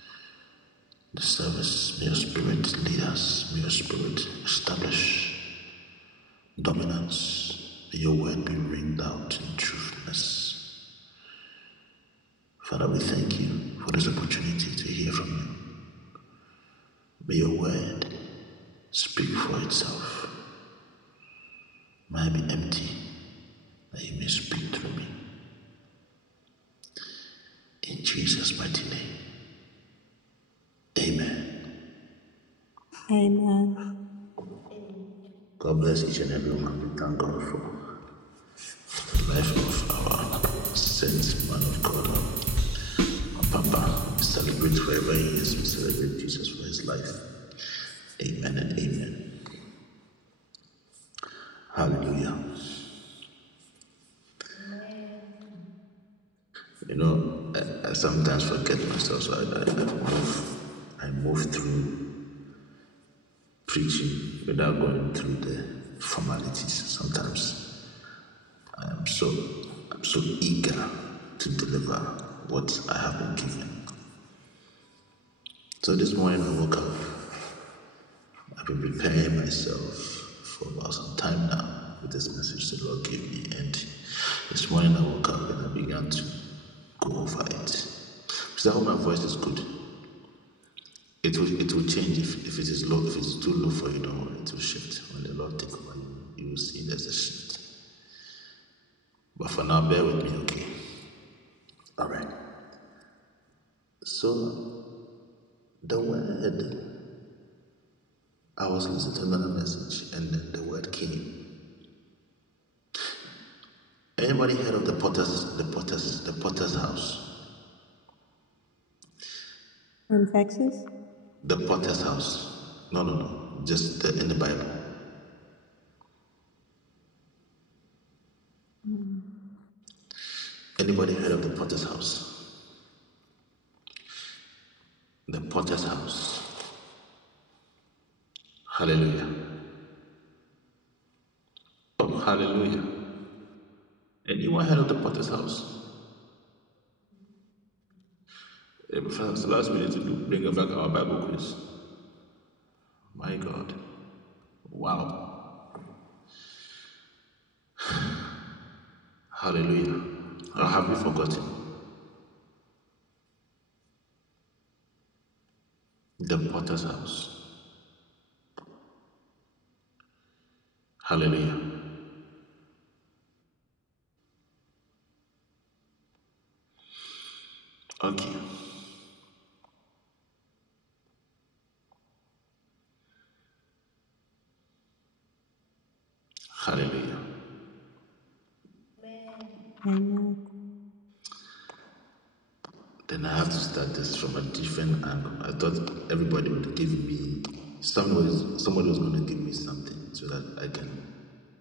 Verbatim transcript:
the service. May your Spirit lead us. May your Spirit establish dominance. May your word be ringed out in truthness. Father, we thank you for this opportunity to hear from you. May your word speak for itself. May I be empty, that you may speak through me. In Jesus' mighty name. Amen. Amen. God bless each and every one. We thank God for the life of our saint man of God, our Papa. We celebrate wherever he is. We celebrate Jesus for his life. Amen and amen. Hallelujah. You know, I, I sometimes forget myself, so I, I, I move, I move through preaching without going through the formalities. Sometimes I am so, I'm so eager to deliver what I have been given. So this morning I woke up. I've been preparing myself for about some time now with this message the Lord gave me, and this morning I woke up and I began to go over it. Because I hope my voice is good. It will it will change if, if it is low. If it's too low for you, don't worry, it will shift. When the Lord take over you, you will see there's a shift. But for now, bear with me, okay? Alright. So the word, I was listening to another message and then the word came. Anybody heard of the potter's the potter's the potter's house? In Texas? The potter's house. No, no, no. Just the, in the Bible. Mm. Anybody heard of the potter's house? The potter's house. Hallelujah. Oh, hallelujah. Anyone heard of the potter's house? Friends, last we need to do, bring back our Bible quiz. My God. Wow. Hallelujah. Or have we forgotten? The potter's house. Hallelujah. Okay. Hallelujah. Amen. Then I have to start this from a different angle. I thought everybody would give me somebody. Somebody was going to give me something so that I can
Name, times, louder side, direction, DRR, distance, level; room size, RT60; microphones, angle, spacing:
voice 1, 1.1-5.3 6.6-7.6 7.9-10.5 11.2-11.4 12.6-15.5 17.3-18.0 18.9-20.3 22.1-23.0 23.9-25.1 27.0-27.3 27.8-29.1 31.0-31.4 34.4-34.5 35.6-38.0 38.6-40.4 40.7-42.2 42.7-47.2 47.6-47.9 48.2-49.1 51.3-52.9 54.4-54.7 56.5-56.6 56.9-57.2 57.5-60.5 61.0-61.9 63.7-65.6 66.0-67.5 68.0-68.2 68.8-69.3 70.0-71.0 71.4-72.1 72.5-73.6 75.8-77.7 78.6-81.7 82.0-86.4 87.0-87.9 88.3-89.6 91.2-97.6 98.2-98.4 99.4-101.0 102.0-102.2 104.0-104.5 105.9-106.8 108.6-111.2 112.9-113.2 114.2-117.2 119.2-119.5 121.4-122.5 122.9-123.2 123.5-124.8 130.1-130.5 130.8-132.3 134.1-134.4 135.3-136.7 138.7-139.3 142.0-142.8 144.3-145.6 148.3-148.4 148.9-151.5 153.1-153.6 154.7-155.1 156.5-156.8 157.8-158.4 159.3-160.0 160.5-161.5 166.2-167.3 171.0-171.6 176.9-177.4 178.0-178.7 186.5-187.2 193.1-195.7 196.1-197.4 197.8-201.0, right 2 dB, 85° right, 4 dB, 3.0 m, -28 dB
voice 2, 32.9-33.9 120.1-120.7 128.8-129.2 189.8-190.4, left 4 dB, 85° left, 11 dB, 0.6 m, -24 dB
voice 3, 34.5-35.0 36.2-36.8 54.5-55.6 144.7-145.5 147.0-147.3 148.0-148.2 189.0-189.6, left 1 dB, 30° left, 2 dB, 7.4 m, -44 dB
sound 1, 39.1-46.0, right 2 dB, 65° right, 1.3 m, -29 dB
23.0 x 21.0 x 8.7 m, 2.3 s
head